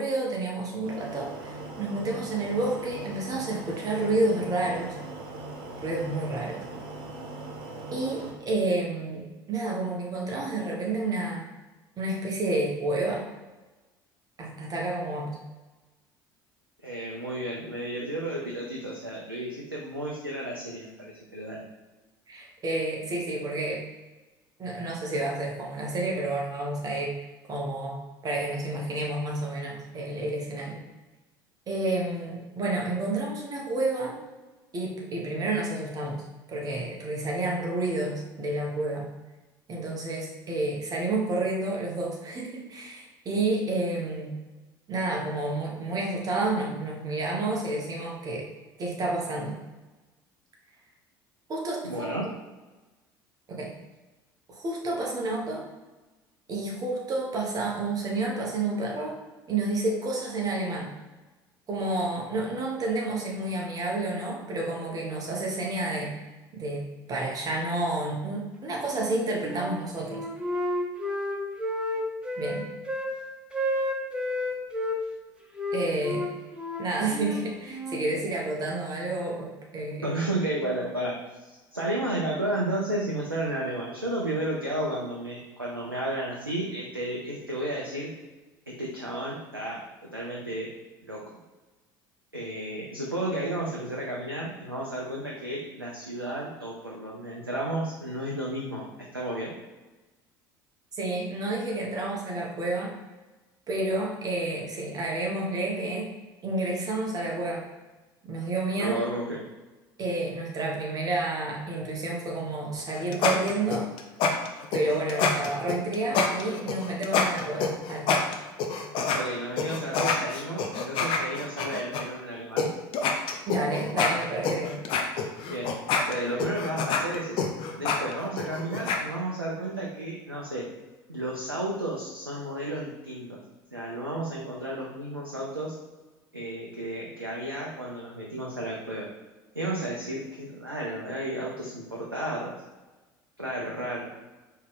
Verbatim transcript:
Teníamos un rato, nos metemos en el bosque, empezamos a escuchar ruidos raros, ruidos muy raros. Y eh, nada, como que encontramos de repente una, una especie de cueva. Hasta acá como vamos. Eh, muy bien, me divirtió lo del pilotito, o sea, lo hiciste muy fiel a la serie, me parece, pero dale. Eh, sí, sí, porque no, no sé si va a ser como una serie, pero bueno, vamos a ir como para que nos imaginemos más o menos el, el escenario. Eh, bueno, encontramos una cueva y, y primero nos asustamos porque, porque salían ruidos de la cueva. Entonces eh, salimos corriendo los dos y eh, nada, como muy, muy asustados nos, nos miramos y decimos que qué está pasando. Justo, bueno. Okay. Justo pasa un auto y justo pasa un señor paseando un perro y nos dice cosas en alemán. Como, no, no entendemos si es muy amigable o no, pero como que nos hace seña de, de para allá no, una cosa así interpretamos nosotros. Bien. Eh, nada, si, si querés ir acotando algo... Eh... Ok, para, para. Salimos de la cueva entonces y me salen en alemán. Yo lo primero que hago cuando me, cuando me hablan así, este, este voy a decir, este chabón está totalmente loco. Eh, supongo que ahí vamos a empezar a caminar y nos vamos a dar cuenta que la ciudad, o por donde entramos, no es lo mismo. Estamos bien. Sí, no dije que entramos a la cueva, pero eh, sí, agreguémosle que ingresamos a la cueva. Nos dio miedo. Oh, okay. Eh, nuestra primera intuición fue como salir corriendo, pero bueno, nos agarró el tría y nos metemos en la cueva. Ok, nos metimos a la cueva, salimos, entonces ahí nos sale el menú en alemán. Dale, dale, perfecto. Bien, pero lo primero que vamos a hacer es, después vamos a caminar y vamos a dar cuenta que, no sé, los autos son modelos distintos. O sea, no vamos a encontrar los mismos autos eh, que, que había cuando nos metimos a la cueva. Y vamos a decir que raro, hay autos importados. Raro, raro.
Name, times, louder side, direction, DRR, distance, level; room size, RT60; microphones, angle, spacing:
voice 1, 0.0-5.0 5.8-6.6 7.9-11.5 12.0-13.3 14.4-15.4 22.3-23.8 24.6-30.8 31.7-34.2 34.7-39.1 39.7-44.3 44.9-48.5 48.8-49.6 51.5-52.1 53.5-53.7 54.5-55.7 56.5-59.2 59.5-60.9 61.7-66.1 66.5-70.2 72.4-72.7 75.7-76.3 76.8-80.0 100.9-102.9 103.7-106.1 106.4-107.6 108.2-109.0 110.0-113.9 114.7-118.1 123.5-124.8, right 2 dB, 30° right, -1 dB, 1.3 m, -30 dB
sound 1, 0.8-8.3, right 2 dB, 55° right, 0.8 m, -40 dB
voice 2, 16.8-21.6 51.8-52.3 80.0-88.1 88.7-89.8 90.1-90.7 91.0-91.2 92.3-99.5 108.8-109.4 119.1-122.7 125.5-125.8 126.1-127.4 127.8-130.7 131.1-133.4 133.7-135.7 136.3-139.1 139.5-142.5 143.4-144.1, right 1 dB, 90° right, -4 dB, 0.5 m, -32 dB
Wind instrument woodwind instrument, 68.9-69.7 70.1-73.2 73.5-75.0 75.6-78.1, left 1 dB, 10° right, 0.8 m, -31 dB
sound 2, 112.8-119.2 119.6-122.0 122.6-122.7 122.9-129.0, left 5 dB, 45° left, 0.6 m, -27 dB
4.5 x 3.3 x 3.6 m, 1.2 s
figure-of-eight pair, 65°, 12 cm